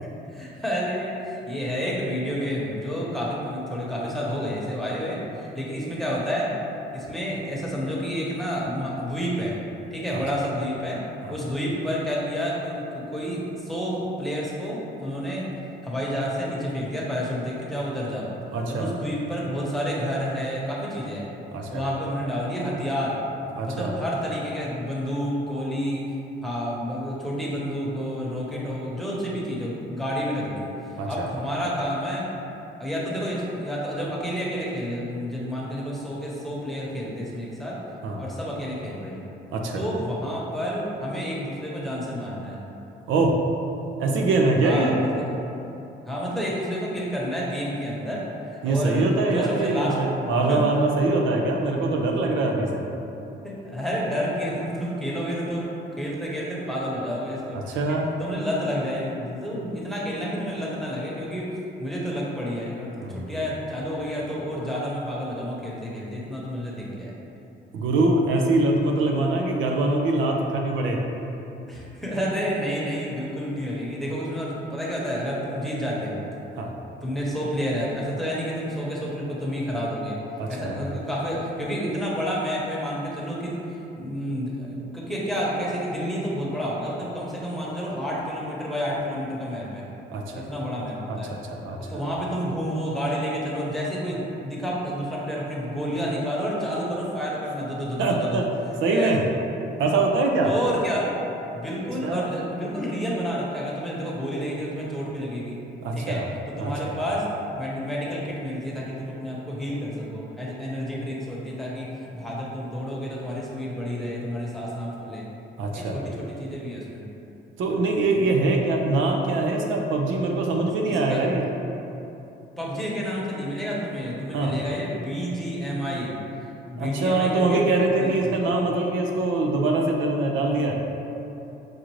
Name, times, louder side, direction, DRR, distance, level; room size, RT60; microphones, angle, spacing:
voice 1, 0.0-6.5 6.9-9.6 9.9-15.5 15.8-18.3 18.7-21.3 21.7-23.2 23.6-26.1 26.4-32.3 32.8-37.8 38.2-39.2 39.7-42.6 44.6-45.2 46.1-50.0 50.5-50.6 53.4-61.5 61.8-67.1 71.7-76.2 77.0-80.2 80.5-83.6 84.0-89.9 90.4-91.3 91.8-98.4 98.9-99.2 100.4-101.1 101.5-105.6 105.9-107.3 107.6-115.3 115.7-117.1 120.8-121.2 122.6-126.2 126.6-127.6 128.0-128.3, equal, ahead, -6 dB, 1.0 m, -30 dB
voice 2, 18.5-18.9 21.5-21.9 23.6-23.9 31.0-31.3 38.0-38.2 39.5-39.8 43.1-43.4 44.0-45.0 48.6-52.8 57.5-58.1 63.0-63.4 67.7-71.0 76.6-76.7 80.4-80.8 90.1-90.5 91.1-92.1 98.0-98.5 98.8-99.2 99.8-100.5 102.0-102.3 105.8-106.3 106.6-107.0 115.6-116.0 117.6-121.5 124.3-124.6 126.8-130.8, right 2 dB, 80° right, 1 dB, 0.5 m, -23 dB
6.1 x 2.5 x 3.1 m, 2.9 s
cardioid pair, 90°, 20 cm